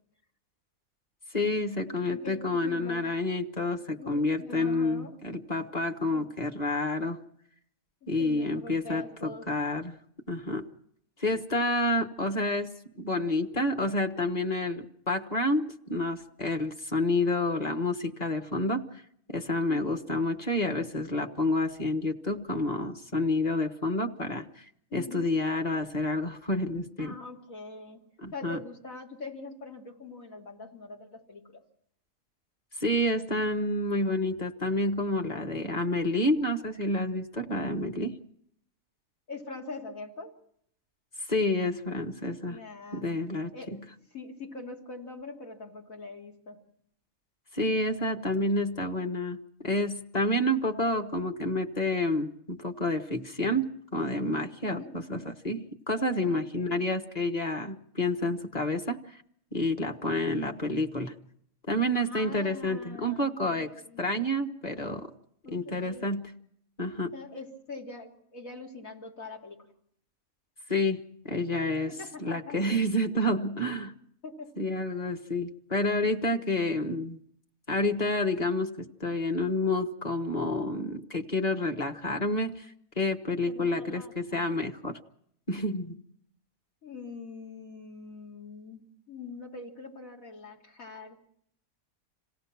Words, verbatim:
Sí, se convierte como en una araña y todo se convierte en el papá como que raro y Sí, muy empieza a feo todo. tocar. Ajá. Sí está, o sea, es bonita, o sea, también el background, nos, el sonido, la música de fondo, esa me gusta mucho y a veces la pongo así en YouTube como sonido de fondo para estudiar o hacer algo por el estilo. Ah, ok. O sea, ¿te Ajá. gusta, tú te fijas, por ejemplo, como en las bandas sonoras de las películas? Sí, están muy bonitas, también como la de Amélie, no sé si la has visto, la de Amélie. Es francesa, ¿cierto? Sí, es francesa, Nah, de la eh, chica. sí, sí conozco el nombre, pero tampoco la he visto. Sí, esa también está buena. Es también un poco como que mete mm, un poco de ficción, como de magia o Ujú. cosas así, cosas Ok. imaginarias que ella piensa en su cabeza y la pone en la película. También está interesante, un Ah, poco extraña, pero ok. interesante. Ajá. Es ella, ella alucinando toda la película. Sí, ella es la que dice todo. Sí, algo así. Pero ahorita que, mm, ahorita digamos que estoy en un mood como mm, que quiero relajarme, ¿qué película crees que sea mejor? Mm, una película para relajar.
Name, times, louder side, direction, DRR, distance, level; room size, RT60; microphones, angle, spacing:
voice 1, 1.3-7.2 8.1-10.0 10.3-10.6 11.2-18.8 19.3-24.5 24.9-27.2 28.2-28.6 32.8-38.1 41.3-42.6 42.9-43.8 47.5-49.4 49.6-53.7 53.9-59.2 59.5-61.1 61.7-63.7 64.0-65.1 65.5-66.2 66.8-67.1 70.7-71.9 72.2-73.9 74.6-77.2 77.7-82.7 83.0-85.0 85.5-86.0, left 1 dB, 30° left, 7 dB, 1.4 m, -29 dB
voice 2, 2.1-3.1 4.0-5.2 6.1-6.3 8.0-9.5 19.7-20.0 24.9-25.4 27.0-28.0 28.3-31.6 35.8-35.9 39.3-40.4 42.5-43.1 43.5-46.6 54.6-55.0 56.2-56.9 61.9-64.0 65.4-66.1 67.1-69.7 71.9-72.6 74.2-74.6 83.3-84.5 86.8-91.3, left 3 dB, 75° left, 0 dB, 3.4 m, -43 dB
27.5 x 17.5 x 5.9 m, 0.68 s
omnidirectional pair, 1.5 m